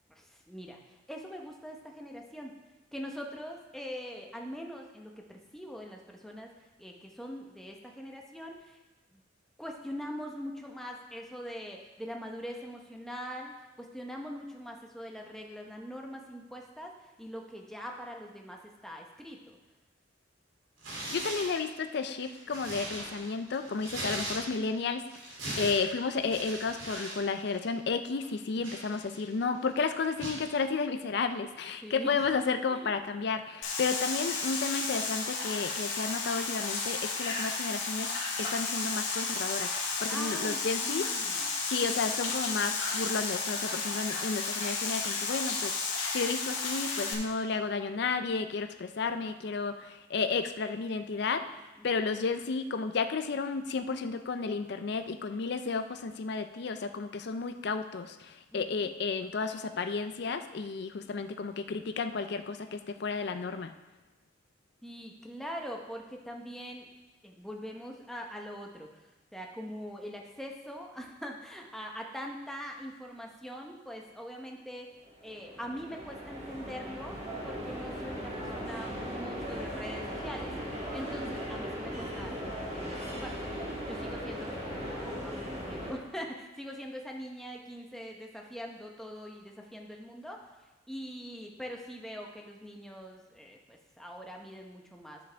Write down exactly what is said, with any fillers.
Pues mira, eso me gusta de esta generación, que nosotros, eh, al menos en lo que percibo en las personas eh, que son de esta generación, cuestionamos mucho más eso de, de la madurez emocional, cuestionamos mucho más eso de las reglas, las normas impuestas y lo que ya para los demás está escrito. Yo también he visto este shift como de pensamiento, como dices, a lo mejor los millennials eh, fuimos eh, educados por, por la generación X y sí empezamos a decir, no, ¿por qué las cosas tienen que ser así de miserables? Sí. ¿Qué podemos hacer como para cambiar? Pero también un tema interesante que, que se ha notado últimamente es que las nuevas generaciones están siendo más conservadoras. Por ejemplo, ah. los Gen Z, sí, o sea, son como más burlones, ¿no? O sea, por ejemplo, en nuestra generación era como que, bueno, pues si lo he visto así, pues no le hago daño a nadie, quiero expresarme, quiero eh, explorar mi identidad. Pero los Gen Z como ya crecieron cien por ciento con el internet y con miles de ojos encima de ti, o sea, como que son muy cautos eh, eh, en todas sus apariencias y justamente como que critican cualquier cosa que esté fuera de la norma. Y claro, porque también eh, volvemos a, a lo otro, o sea, como el acceso a, a tanta información, pues obviamente eh, a mí me cuesta entenderlo porque no soy una persona mucho de redes sociales, entonces sigo siendo esa niña de quince desafiando todo y desafiando el mundo, y, pero sí veo que los niños eh, pues ahora miden mucho más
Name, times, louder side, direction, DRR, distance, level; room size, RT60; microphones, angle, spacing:
voice 1, 0.1-2.5 2.9-6.5 6.8-8.8 9.1-9.2 9.6-19.6 28.5-28.8 31.8-32.3 32.7-32.9 40.1-41.5 58.5-58.9 64.8-66.9 67.2-69.0 69.3-74.9 75.2-77.2 77.4-80.5 80.9-83.3 83.9-90.5 90.9-95.2, equal, ahead, 0 dB, 0.9 m, -42 dB
Tearing, 20.8-21.6 22.1-24.8 25.1-27.2 27.5-27.7 28.2-29.4 30.2-30.4, right 1 dB, 80° right, 3.0 m, -39 dB
voice 2, 21.1-25.0 25.6-38.1 38.4-39.7 40.0-41.1 41.7-51.4 51.8-63.7, left 4 dB, 60° left, 8 dB, 0.4 m, -32 dB
sound 1, 33.6-47.1, left 4 dB, 85° left, 1.9 m, -33 dB
sound 2, 75.0-85.9, equal, 35° right, 1.6 m, -38 dB
10.0 x 7.2 x 3.4 m, 1.1 s
head